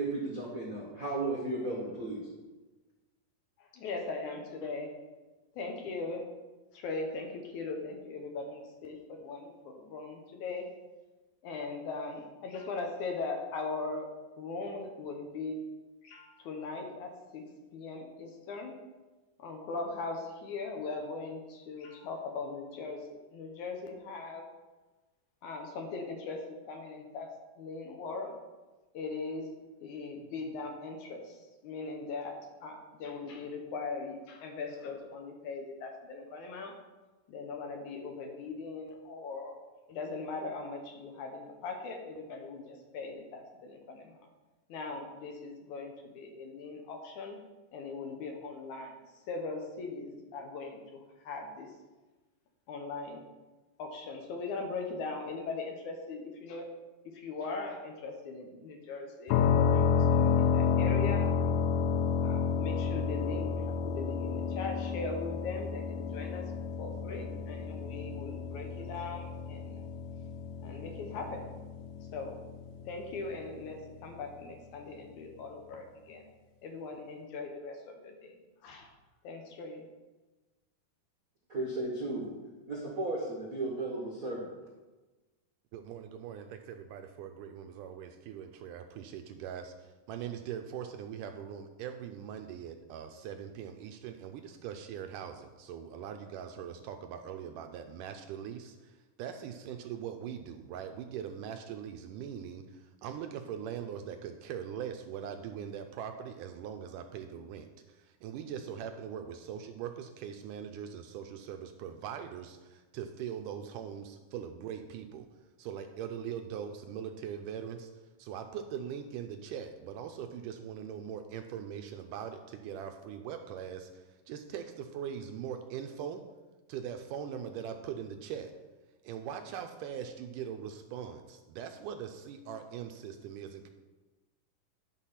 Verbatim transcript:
Free to jump in now. Howell, if you're available, please. Yes, I am today. Thank you, Trey. Thank you, Kiro. Thank you, everybody on the stage for the wonderful room today. And um, I just want to say that our room will be tonight at six p m Eastern on Clubhouse here. We are going to talk about New Jersey. New Jersey have um, something interesting coming in tax lien world. It is a bid down interest, meaning that uh, they will be requiring investors to only pay the tax delinquent amount. They're not going to be overbidding, or it doesn't matter how much you have in your pocket, everybody will just pay the tax delinquent amount. Now, this is going to be a lien auction, and it will be online. Several cities are going to have this online auction. So we're going to break it down. Anybody interested, if you know, if you are interested in New Jersey, in that area, uh, make sure the link, I put the link in the chat, share with them, they can join us for free, and we will break it down and, and make it happen. So thank you, and let's come back next Sunday and do it all over again. Everyone enjoy the rest of your day. Thanks, Ray. Appreciate you. Mister Forrest, if you're available, sir. Good morning, good morning. Thanks everybody for a great room as always. Kiro and Trey, I appreciate you guys. My name is Derek Forrest, and we have a room every Monday at uh, seven p m Eastern, and we discuss shared housing. So a lot of you guys heard us talk about earlier about that master lease. That's essentially what we do, right? We get a master lease, meaning I'm looking for landlords that could care less what I do in that property as long as I pay the rent. And we just so happen to work with social workers, case managers, and social service providers to fill those homes full of great people. So like elderly adults, military veterans. So I put the link in the chat, but also if you just want to know more information about it to get our free web class, just text the phrase more info to that phone number that I put in the chat. And watch how fast you get a response. That's what a C R M system is.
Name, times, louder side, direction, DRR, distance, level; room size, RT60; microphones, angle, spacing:
voice 1, 0.0-2.2 81.5-82.3 82.7-84.5, right 2 dB, 55° right, -3 dB, 0.9 m, -34 dB
voice 2, 3.6-4.9 5.5-6.3 6.7-10.7 11.4-14.1 14.4-15.6 16.0-17.5 17.7-18.8 19.4-24.4 25.4-27.3 27.6-28.4 28.9-29.5 29.8-36.7 37.3-39.6 39.9-44.3 44.7-47.4 47.7-48.9 49.3-51.7 52.7-53.2 53.8-56.7 57.1-61.3 62.2-66.5 66.8-69.9 70.6-71.5 72.1-72.4 72.9-76.2 76.6-78.4 78.6-78.9 79.2-79.8, left 3 dB, 70° left, 3 dB, 2.2 m, -40 dB
sound 1, 59.3-73.0, left 6 dB, 90° left, 1.6 m, -30 dB
voice 3, 85.7-115.3 115.6-117.9 118.2-126.2 126.7-128.5 129.0-133.7, right 8 dB, 80° right, 6 dB, 2.0 m, -41 dB
11.5 x 4.5 x 5.7 m, 1.2 s
omnidirectional pair, 4.0 m